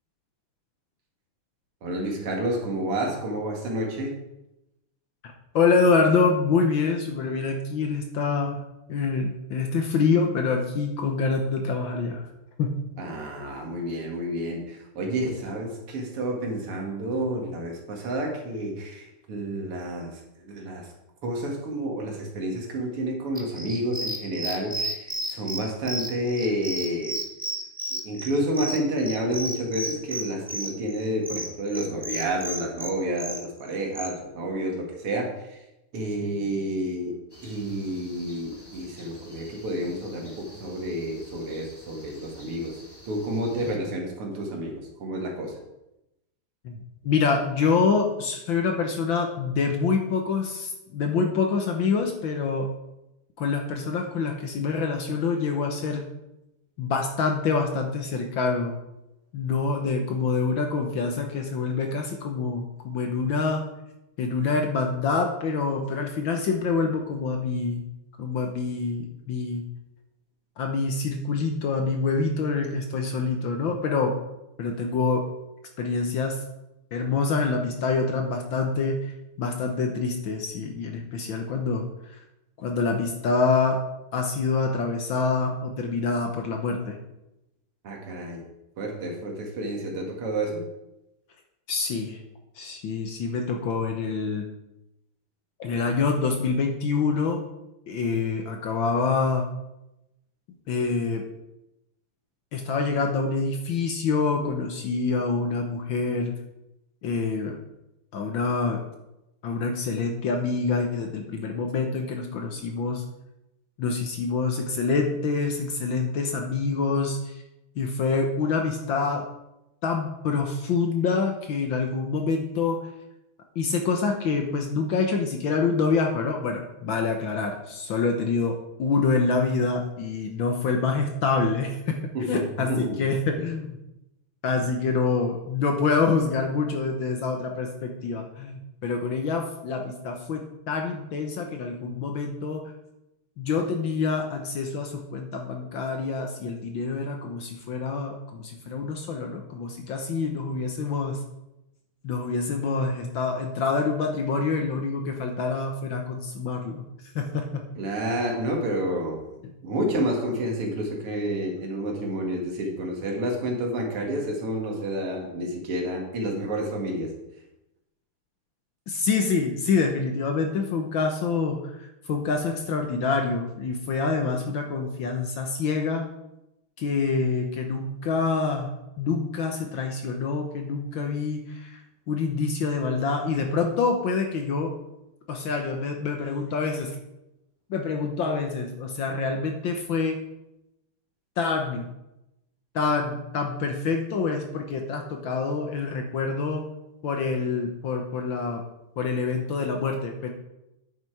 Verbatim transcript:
Hola Luis Carlos, ¿cómo vas? ¿Cómo va esta noche? Hola Eduardo, muy bien, súper bien aquí en esta, en, en este frío, pero aquí con ganas de trabajar ya. Ah, muy bien, muy bien. Oye, ¿sabes qué estaba pensando la vez pasada? Que las, las cosas como, o las experiencias que uno tiene con los amigos en general son bastante, eh, incluso más entrañables muchas veces que las que uno tiene, de, por ejemplo, de los noviazgos, las novias, las parejas, los novios, lo que sea. Eh, y, y se me ocurría que podríamos hablar un poco sobre, sobre eso, sobre los amigos. ¿Tú cómo te relacionas con tus amigos? ¿Cómo es la cosa? Mira, yo soy una persona de muy pocos, de muy pocos amigos, pero con las personas con las que sí me relaciono llego a ser bastante, bastante cercano, no de como de una confianza que se vuelve casi como, como en una, en una hermandad, pero, pero al final siempre vuelvo como a mi, como a mi, mi a mi circulito, a mi huevito en el que estoy solito, ¿no? Pero, pero tengo experiencias hermosas en la amistad y otras bastante, bastante tristes y, y en especial cuando, cuando la amistad ha sido atravesada o terminada por la muerte. Ah, caray, fuerte, fuerte experiencia. ¿Te ha tocado eso? Sí, sí, sí me tocó en el, en el año dos mil veintiuno, eh, acababa, eh, estaba llegando a un edificio, conocí a una mujer, eh, a una, a una excelente amiga y desde el primer momento en que nos conocimos nos hicimos excelentes, excelentes amigos y fue una amistad tan profunda que en algún momento hice cosas que pues nunca he hecho ni siquiera en un noviazgo, ¿no? Bueno, vale aclarar, solo he tenido uno en la vida y no fue el más estable, así que, así que no, no puedo juzgar mucho desde esa otra perspectiva. Pero con ella f- la amistad fue tan intensa que en algún momento yo tenía acceso a sus cuentas bancarias y el dinero era como si fuera, como si fuera uno solo, ¿no? Como si casi nos hubiésemos nos hubiésemos estado, entrado en un matrimonio y lo único que faltara fuera consumarlo. Claro, no, pero mucha más confianza incluso que en un matrimonio. Es decir, conocer las cuentas bancarias, eso no se da ni siquiera en las mejores familias. Sí, sí, sí, definitivamente fue un caso, fue un caso extraordinario y fue además una confianza ciega que, que nunca, nunca se traicionó, que nunca vi un indicio de maldad y de pronto puede que yo, o sea, yo me, me pregunto a veces, me pregunto a veces, o sea, realmente fue tan tan, tan perfecto o es porque he trastocado el recuerdo por el, por, por la, por el evento de la muerte.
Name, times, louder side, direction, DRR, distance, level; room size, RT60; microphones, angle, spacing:
voice 1, 1.8-4.2 13.0-20.9 21.2-27.2 28.0-35.6 35.9-45.6 87.8-88.5 88.8-90.7 132.1-133.0 157.8-159.3 159.6-167.1, right 1 dB, 85° right, 1 dB, 2.9 m, -30 dB
voice 2, 5.2-8.6 8.9-12.3 12.6-12.8 46.6-46.8 47.0-52.7 53.4-56.1 56.8-58.8 59.3-63.7 64.2-67.8 68.2-69.6 70.6-74.2 74.6-75.3 75.8-76.4 76.9-79.1 79.4-82.2 82.6-83.8 84.1-87.0 91.7-92.2 92.5-94.5 95.6-97.4 97.9-99.5 100.7-101.3 102.5-106.3 107.0-107.6 108.1-108.8 109.4-113.0 113.8-117.4 117.8-119.3 119.8-122.9 123.5-133.8 134.4-142.7 143.4-151.2 152.0-156.8 157.1-157.6 168.9-176.1 176.8-178.7 179.0-184.7 185.3-186.9 187.7-190.2 191.4-191.9 192.7-196.7 197.0-198.6 199.0-200.3, left 4 dB, 65° left, 3 dB, 1.6 m, -26 dB
sound 1, 23.4-34.1, right 1 dB, 10° right, 0.4 m, -33 dB
sound 2, 37.3-43.8, equal, 10° left, 1.5 m, -49 dB
9.8 x 7.4 x 4.8 m, 0.90 s
omnidirectional pair, 2.4 m